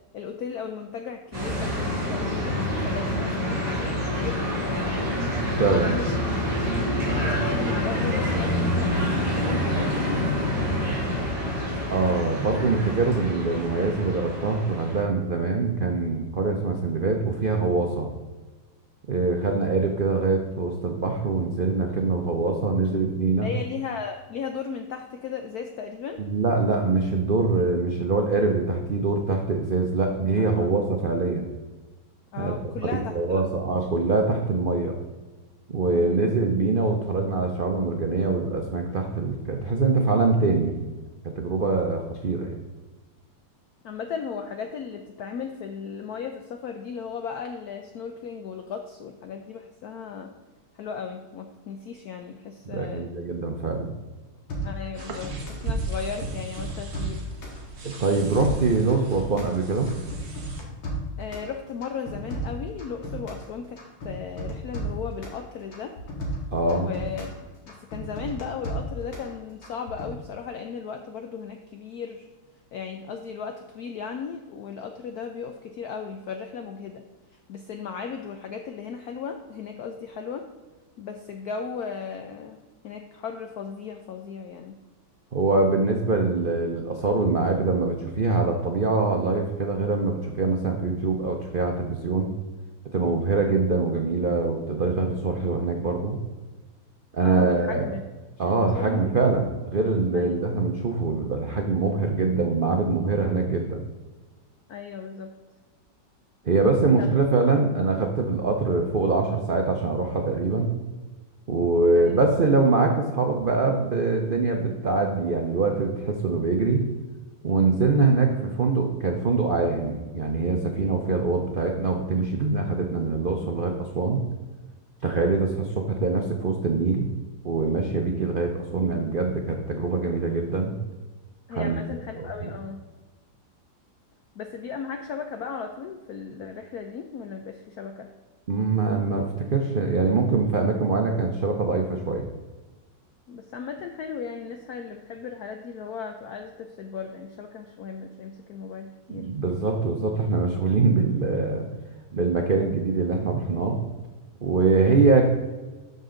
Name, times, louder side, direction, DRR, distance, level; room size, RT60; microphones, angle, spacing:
voice 1, 0.1-5.2 5.8-6.3 6.7-11.5 23.4-26.2 30.6-30.7 32.3-33.4 35.9-36.2 43.8-50.3 50.7-53.1 54.6-57.2 61.2-65.9 66.8-67.3 67.6-72.3 72.7-77.0 77.3-80.4 81.0-84.8 97.2-98.0 98.4-99.1 100.1-100.4 104.7-105.3 107.0-107.1 111.9-112.1 131.5-132.8 134.4-138.1 143.3-149.3, left 6 dB, 70° left, 6 dB, 0.9 m, -36 dB
sound 1, 1.3-15.0, left 1 dB, 20° right, 3.0 m, -27 dB
voice 2, 5.6-6.0 11.9-18.1 19.1-23.5 26.2-31.5 32.4-32.7 33.1-35.0 35.7-40.8 41.2-42.6 52.7-53.9 57.8-59.9 66.5-66.9 85.3-92.3 92.9-96.2 97.1-97.9 98.4-103.8 106.4-110.7 111.5-116.8 117.4-124.2 125.0-127.1 127.4-130.8 131.5-132.5 138.5-142.3 149.1-151.7 152.1-153.8 154.4-155.3, right 3 dB, 85° right, 2 dB, 0.4 m, -24 dB
sound 2, 54.5-55.7 56.0-57.6 57.9-59.6 59.9-61.5 61.8-63.5 63.8-65.4 65.7-67.4 67.7-69.3 69.6-70.1, right 1 dB, 90° left, 2.5 m, -34 dB
sound 3, 54.9-60.6, right 2 dB, 45° right, 1.0 m, -36 dB
12.0 x 5.3 x 3.8 m, 1.3 s
omnidirectional pair, 2.1 m